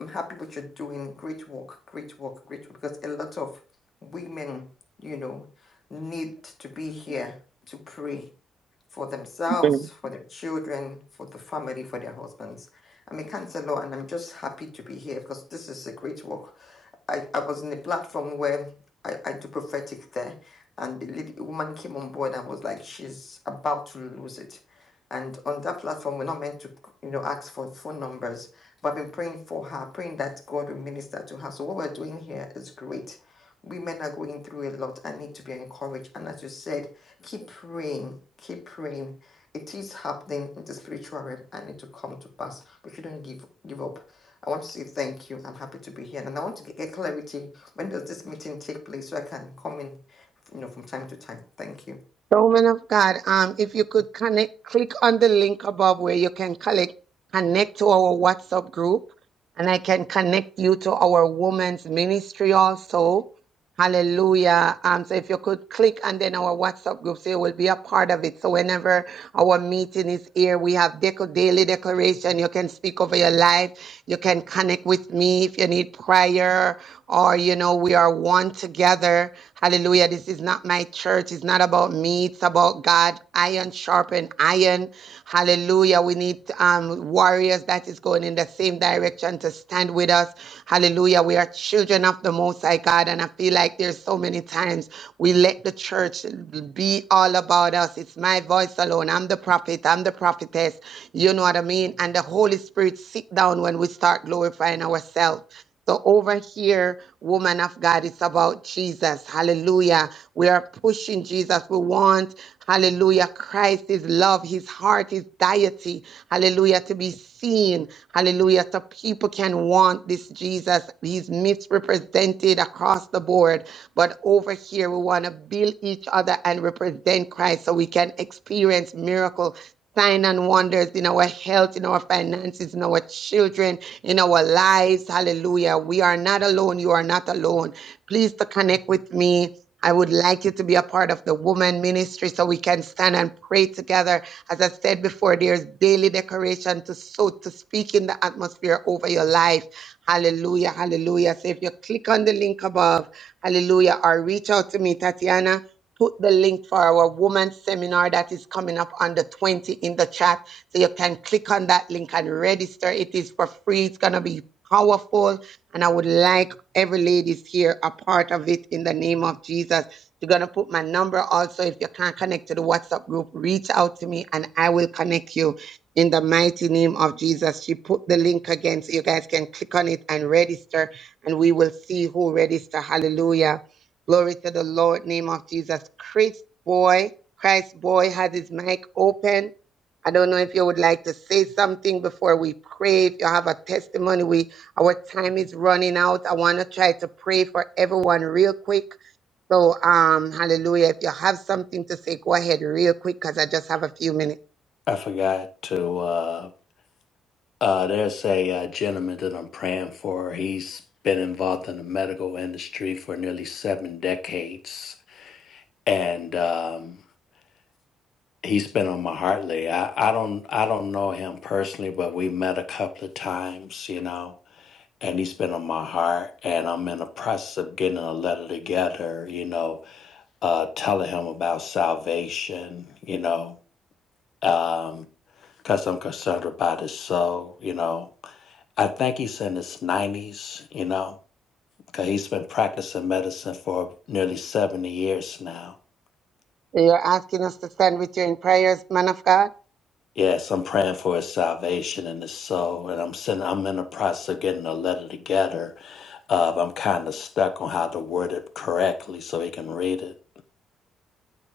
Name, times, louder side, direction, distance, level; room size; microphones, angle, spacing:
voice 1, 0.0-3.5 4.0-4.7 5.0-7.4 7.7-8.3 8.9-9.7 10.0-18.8 19.0-26.7 27.0-52.0, left 4 dB, 40° left, 1.8 m, -34 dB
voice 2, 52.3-56.9 57.3-59.0 59.6-63.2 63.8-105.4 105.9-106.9 107.2-117.9 118.1-129.7 130.0-139.5 139.8-155.6 156.0-164.4 164.7-166.5 166.7-169.8 170.2-183.6 184.1-186.3 186.7-187.1 187.4-189.5 190.0-192.5 192.8-196.9 197.3-198.8 199.5-204.4 246.7-249.5, right 8 dB, 60° right, 0.4 m, -21 dB
voice 3, 204.9-206.5 207.6-217.0 218.4-233.6 234.4-235.1 235.6-241.2 241.9-245.7 250.2-260.1, left 6 dB, 65° left, 1.0 m, -27 dB
8.8 x 3.8 x 4.9 m
cardioid pair, 90°, 0 cm